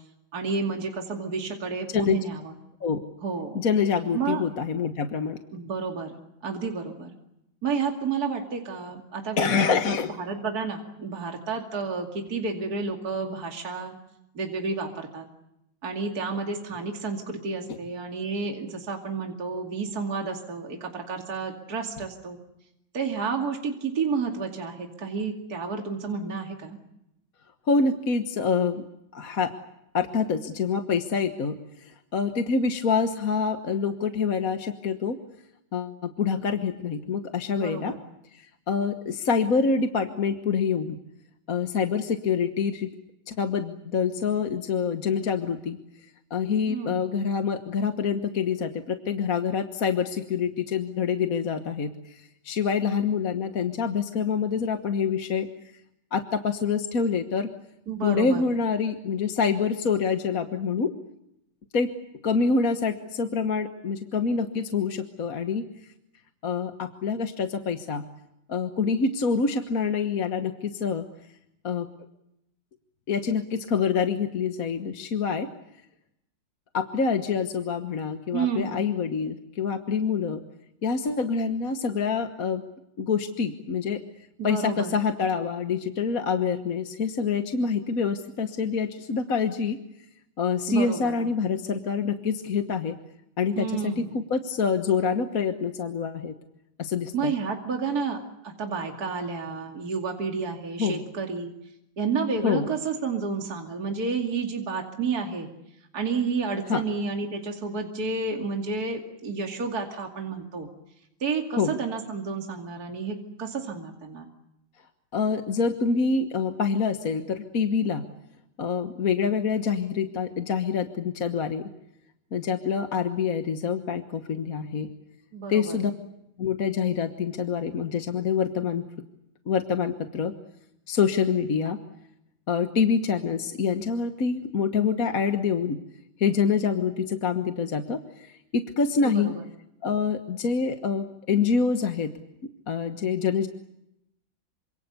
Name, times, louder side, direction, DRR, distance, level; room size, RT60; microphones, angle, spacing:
voice 1, 0.3-2.5 3.2-3.6 4.1-4.4 5.5-7.2 7.6-13.9 14.3-15.2 15.8-22.4 22.9-26.8 37.6-38.0 46.7-47.0 57.9-58.4 78.3-78.8 84.4-84.9 90.7-91.2 93.6-94.1 97.1-101.5 102.0-105.5 105.9-110.7 111.2-114.3 125.3-125.8 139.0-139.4, right 4 dB, 45° right, 2 dB, 3.0 m, -30 dB
voice 2, 1.9-2.2 2.8-3.0 3.5-5.4 9.4-10.1 27.7-28.8 29.1-29.5 29.9-35.2 35.7-37.9 38.3-41.0 41.5-42.9 43.3-45.8 46.3-55.5 56.1-57.5 58.0-60.9 61.7-61.9 62.2-65.7 66.4-68.0 68.5-71.0 71.6-71.9 73.1-75.5 76.7-80.4 80.8-82.6 83.0-84.0 84.4-89.8 90.4-93.0 93.4-96.3 96.8-97.3 100.8-101.0 102.4-102.6 106.7-106.8 111.6-111.7 115.1-118.0 118.6-121.7 122.3-124.9 125.5-125.9 126.4-128.8 129.5-130.3 130.9-131.8 132.5-135.8 136.2-139.3 139.8-142.1 142.7-143.5, left 5 dB, 45° left, 7 dB, 1.6 m, -26 dB
27.5 x 26.0 x 6.9 m, 0.82 s
omnidirectional pair, 2.3 m